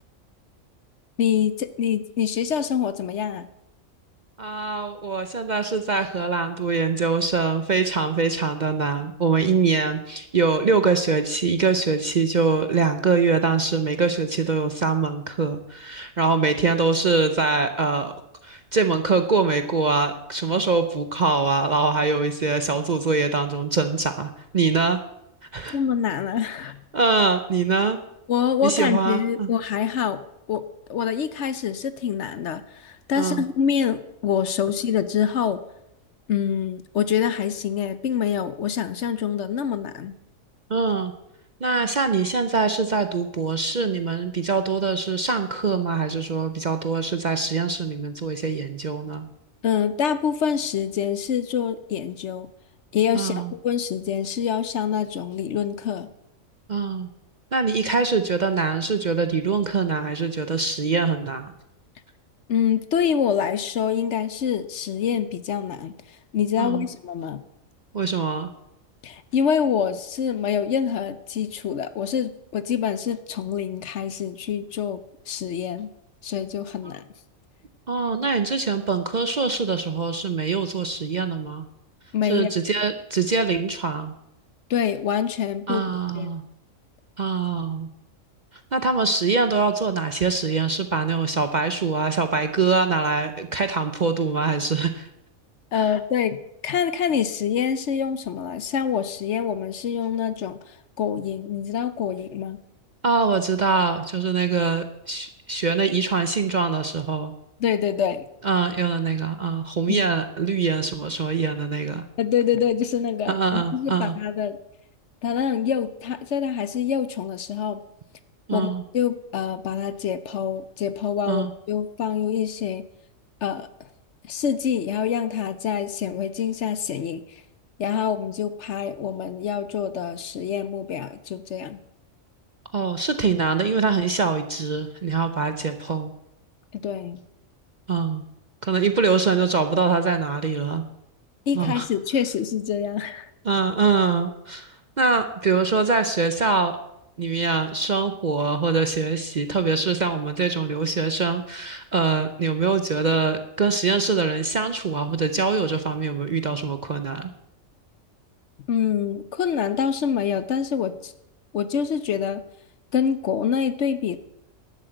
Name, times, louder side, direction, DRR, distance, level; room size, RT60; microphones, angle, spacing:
voice 1, 1.2-3.5 25.7-26.8 28.3-30.2 30.5-30.6 30.9-35.6 36.3-40.1 49.6-52.5 52.9-56.1 62.5-65.9 66.3-67.4 69.0-75.0 75.3-75.9 76.2-77.0 82.1-82.5 84.7-85.8 86.1-86.3 95.7-96.4 96.6-102.6 107.6-108.2 109.9-110.0 112.2-114.6 115.2-117.8 118.5-122.8 123.4-123.7 124.2-127.4 127.8-131.8 136.7-137.2 141.5-143.3 158.7-161.1 161.5-162.4 162.9-164.2, left 8 dB, 65° left, 13 dB, 0.9 m, -25 dB
voice 2, 4.4-18.1 18.4-25.0 25.5-25.8 26.9-28.0 28.6-29.5 33.1-33.4 40.7-41.1 41.6-49.3 53.1-53.5 56.7-57.1 57.5-61.5 66.6-66.9 67.9-68.5 76.8-77.0 77.9-81.7 82.2-84.1 85.7-86.4 87.2-87.9 88.7-95.1 95.7-95.9 103.0-107.3 108.4-112.0 113.3-114.1 118.5-118.8 121.3-121.5 132.7-136.1 137.9-138.3 138.6-140.8 141.5-141.9 143.4-146.8 147.2-157.3, right 4 dB, 45° right, 8 dB, 0.6 m, -23 dB
11.5 x 7.7 x 7.7 m, 0.84 s
omnidirectional pair, 1.4 m